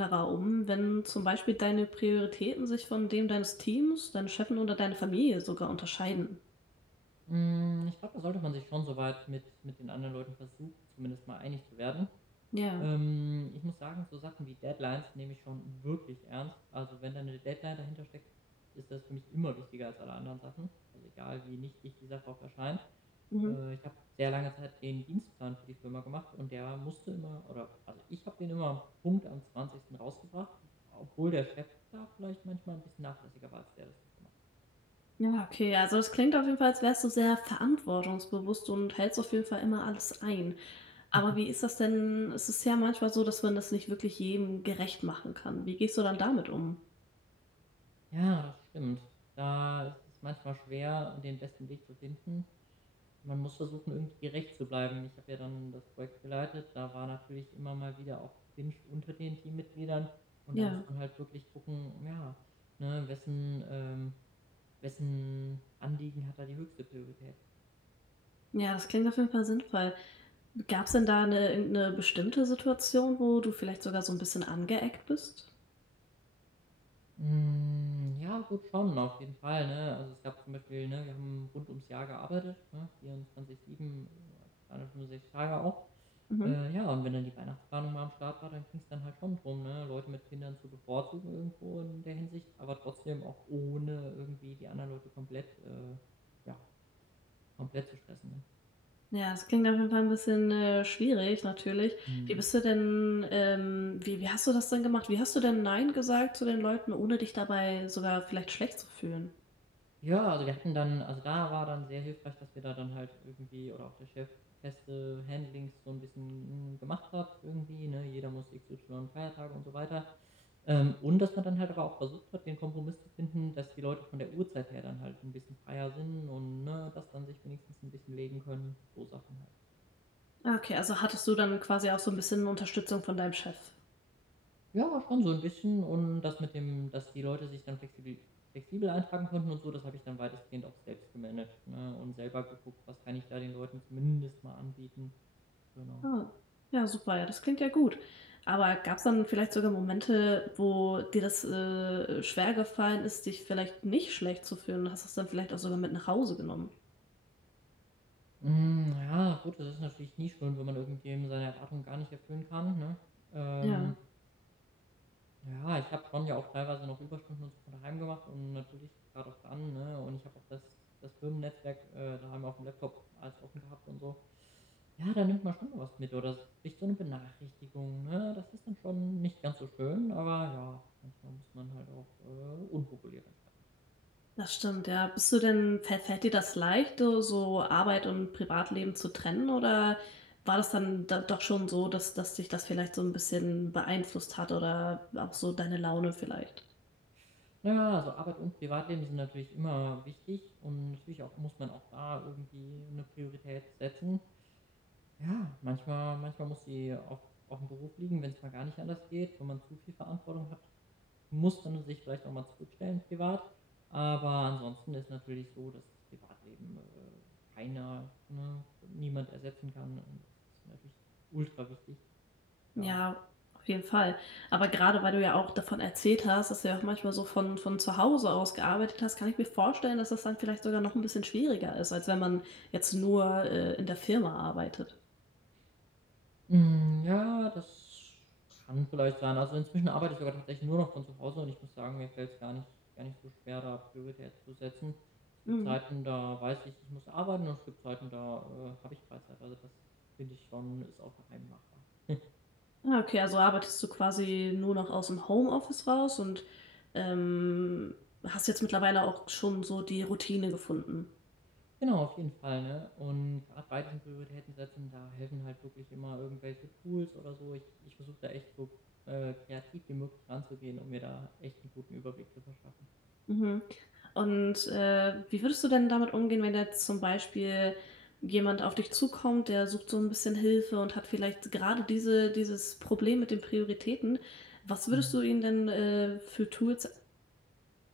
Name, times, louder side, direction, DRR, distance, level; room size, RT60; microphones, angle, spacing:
voice 1, 0.0-6.4 12.5-12.9 23.3-23.6 35.2-46.8 60.5-60.8 68.5-70.2 70.5-75.4 86.3-86.6 99.1-109.3 130.4-133.7 146.0-146.3 146.7-156.7 163.6-163.9 184.4-196.5 222.8-223.1 223.6-234.8 245.5-245.7 252.8-257.9 258.2-261.1 273.3-273.8 274.2-286.9, left 2 dB, 30° left, 3 dB, 1.5 m, -31 dB
voice 2, 7.3-10.7 11.0-12.1 12.8-18.1 18.9-20.7 20.9-21.7 22.0-22.8 23.4-23.8 24.2-28.8 29.0-30.5 30.9-31.7 31.9-33.9 48.1-49.0 49.4-49.9 50.2-52.4 53.2-58.3 58.6-60.1 60.5-62.3 62.8-64.1 64.8-66.7 66.9-67.3 77.2-84.4 84.7-85.7 86.4-92.8 93.0-96.0 96.5-96.6 97.6-97.8 98.1-98.4 102.1-102.4 110.0-114.3 114.6-118.4 118.9-122.2 122.5-125.4 125.7-129.5 134.7-138.2 138.7-142.5 142.9-145.1 145.8-146.1 158.4-163.0 163.3-163.9 165.4-168.9 169.1-170.2 170.5-170.6 171.0-172.9 173.2-173.3 173.6-174.7 175.0-183.2 197.2-197.4 197.6-204.2 205.2-207.2 207.5-209.6 210.0-210.6 211.3-212.4 212.8-213.4 213.9-215.8 216.4-217.2 217.5-220.2 220.7-220.8 221.3-222.0 222.8-223.0 236.5-238.2 238.5-242.6 243.0-244.9 245.6-247.6 247.8-249.6 250.2-251.6 252.1-252.2 261.8-266.6 266.8-268.7 269.1-269.6 269.9-271.5 271.9-272.5 284.9-285.2, right 1 dB, 35° right, 6 dB, 1.4 m, -38 dB
23.0 x 11.5 x 4.2 m, 0.37 s
head